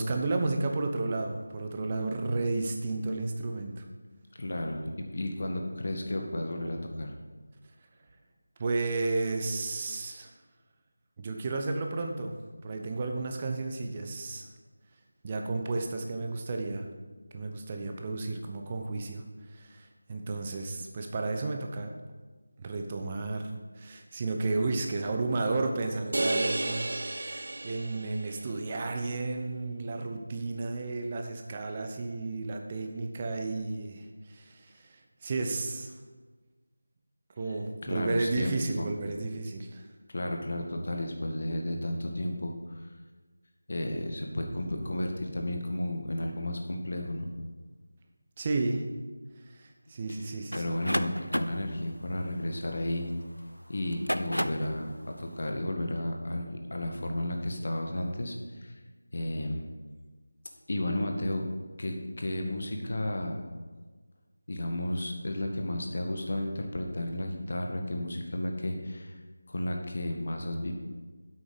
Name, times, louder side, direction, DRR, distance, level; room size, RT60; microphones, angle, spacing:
voice 1, 0.0-3.8 8.6-10.3 11.2-14.5 15.2-16.9 17.3-19.2 19.5-21.9 22.6-23.5 23.8-36.0 37.4-39.9 48.4-48.8 49.5-50.6, right 3 dB, 20° right, 4 dB, 0.9 m, -32 dB
voice 2, 4.4-7.1 37.8-38.9 40.1-42.8 43.7-47.3 50.1-50.2 50.5-53.0 53.7-58.7 59.1-59.7 60.7-61.5 61.8-63.5 64.5-69.1 69.5-70.7, left 1 dB, 45° left, 3 dB, 1.6 m, -33 dB
sound 1, 26.1-28.5, right 2 dB, 50° right, 0.5 m, -32 dB
sound 2, 50.5-53.2 53.8-54.7, equal, 85° left, 0.6 m, -32 dB
10.5 x 8.2 x 5.2 m, 1.3 s
figure-of-eight pair, 165°, 0 cm